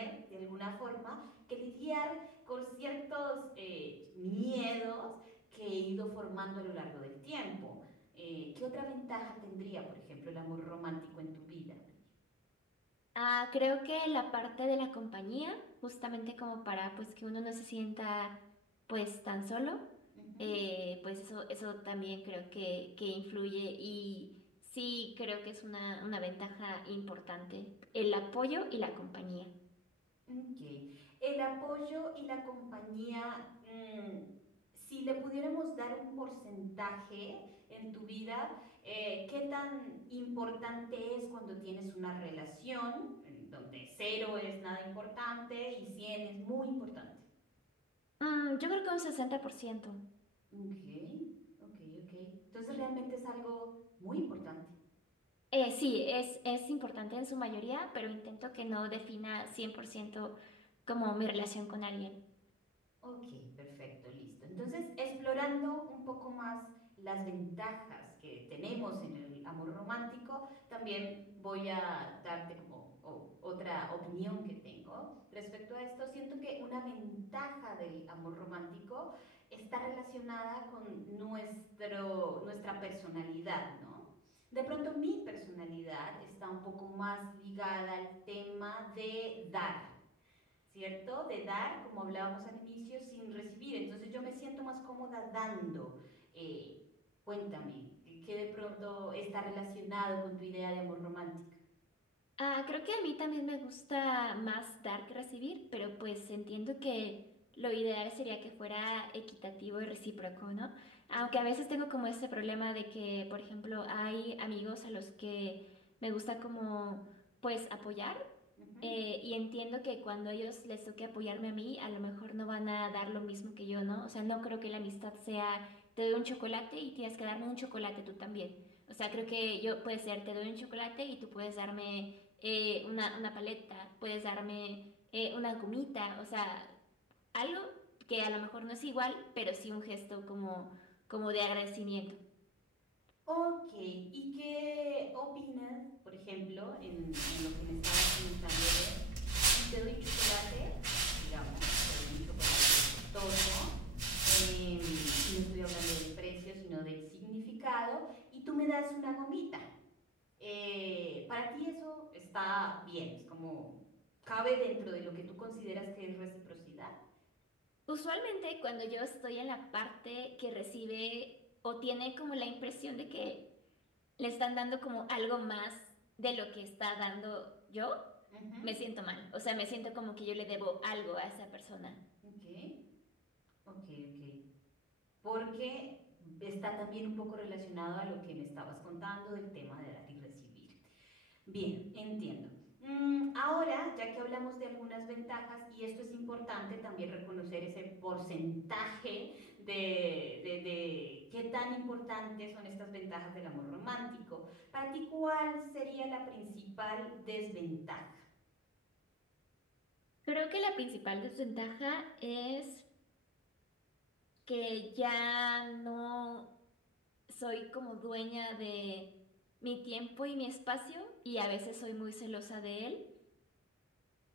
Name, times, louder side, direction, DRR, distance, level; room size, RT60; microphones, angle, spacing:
voice 1, 0.0-7.8 8.1-11.7 20.1-20.5 30.3-34.2 34.9-37.4 37.7-47.1 50.5-51.3 51.6-53.7 54.0-54.6 63.0-66.6 67.0-75.1 75.3-81.5 81.8-84.0 84.5-89.9 90.7-96.7 97.3-101.3 111.1-111.2 118.6-118.9 143.3-149.0 149.5-150.7 151.2-153.7 154.2-159.7 160.4-163.7 164.3-166.9 178.3-178.7 182.2-182.7 183.6-184.4 185.2-185.9 186.2-190.7 190.9-192.5 192.8-208.2, right 1 dB, ahead, -5 dB, 4.9 m, -42 dB
voice 2, 13.1-18.3 18.9-19.8 20.4-24.3 24.7-27.7 27.9-29.5 48.2-50.0 55.5-62.2 102.4-107.2 107.6-115.7 116.0-118.3 118.8-128.5 128.9-134.8 135.1-136.7 137.3-137.7 138.1-142.2 167.9-171.3 171.6-173.4 174.2-175.7 176.2-178.0 178.6-182.0 210.3-212.7 214.5-216.4 217.4-219.0 219.6-223.0, left 2 dB, 25° left, 4 dB, 1.3 m, -39 dB
sound 1, 146.9-156.4, right 3 dB, 40° right, 3.6 m, -35 dB
12.0 x 8.6 x 3.6 m, 0.76 s
head